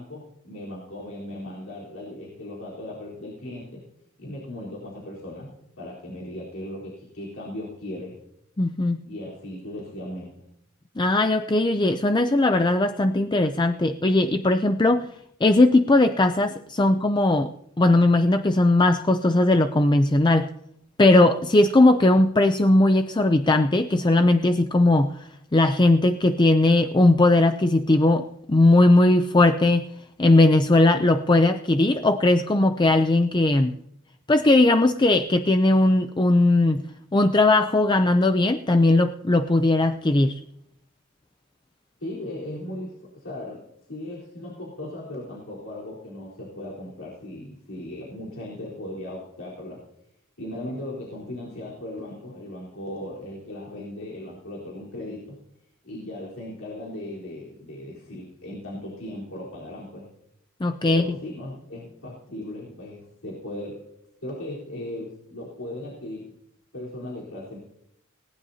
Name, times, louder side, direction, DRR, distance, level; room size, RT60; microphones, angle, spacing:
voice 1, 0.0-3.8 4.2-8.2 9.0-10.4 42.0-49.8 50.4-55.4 55.8-60.1 60.9-63.9 64.2-66.3 66.7-67.6, left 1 dB, 75° left, -6 dB, 4.1 m, -37 dB
voice 2, 8.6-9.0 11.0-15.1 15.4-17.5 17.8-20.5 21.0-29.9 30.2-33.8 34.3-36.9 37.1-40.4 60.6-61.1, left 2 dB, 20° left, 8 dB, 0.5 m, -19 dB
20.0 x 18.5 x 2.8 m, 0.77 s
head